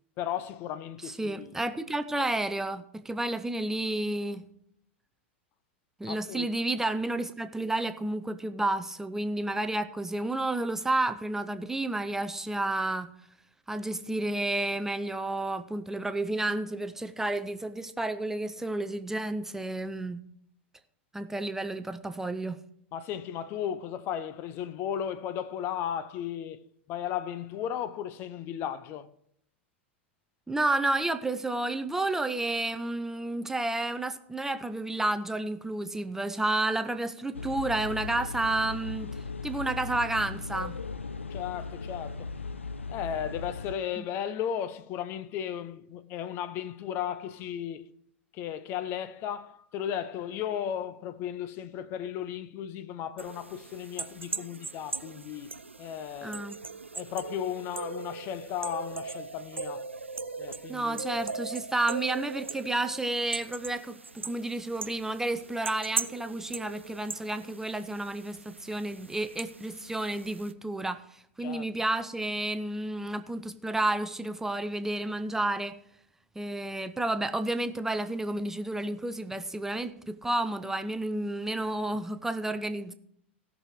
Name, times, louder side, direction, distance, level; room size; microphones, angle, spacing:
voice 1, 0.2-1.4 6.1-6.5 22.9-26.6 26.9-29.1 41.3-42.3 42.9-47.9 48.4-55.5 55.8-56.4 56.9-59.8 60.4-61.0 71.4-71.7, left 9 dB, 35° left, 0.6 m, -35 dB
voice 2, 1.0-4.4 6.0-13.1 13.7-20.2 21.1-22.6 30.5-39.1 39.4-40.8 44.0-44.1 56.2-56.6 60.7-75.8 76.4-82.9, right 2 dB, 5° right, 0.6 m, -31 dB
sound 1, 37.3-43.7, left 4 dB, 80° left, 0.5 m, -38 dB
sound 2, 53.2-70.5, right 3 dB, 80° right, 0.5 m, -39 dB
16.5 x 6.1 x 4.7 m
figure-of-eight pair, 90°, 6 cm